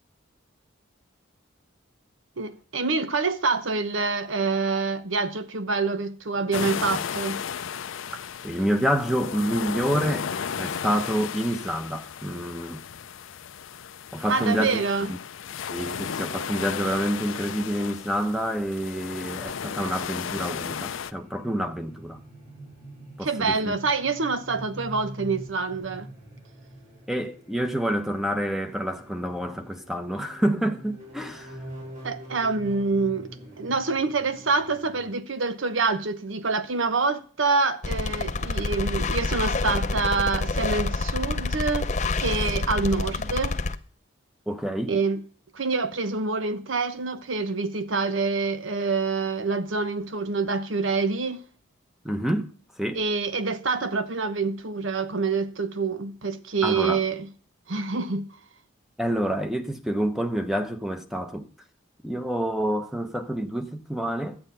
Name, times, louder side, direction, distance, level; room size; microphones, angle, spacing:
voice 1, 2.4-7.4 14.3-15.1 23.2-26.1 32.0-41.9 42.2-43.6 44.9-45.2 45.5-51.4 52.9-57.3 57.7-58.2, right 4 dB, 75° right, 1.0 m, -26 dB
sound 1, 6.5-21.1, left 7 dB, 80° left, 0.5 m, -34 dB
voice 2, 8.1-12.8 14.1-14.8 15.1-15.2 15.7-22.2 23.2-23.8 27.1-31.6 44.5-44.9 52.0-52.5 52.8-53.0 56.6-57.0 59.0-61.5 62.0-64.4, equal, ahead, 0.8 m, -28 dB
sound 2, 18.2-35.1, right 1 dB, 40° right, 7.5 m, -45 dB
sound 3, 37.8-43.8, left 3 dB, 35° left, 0.6 m, -27 dB
11.5 x 8.8 x 5.6 m
head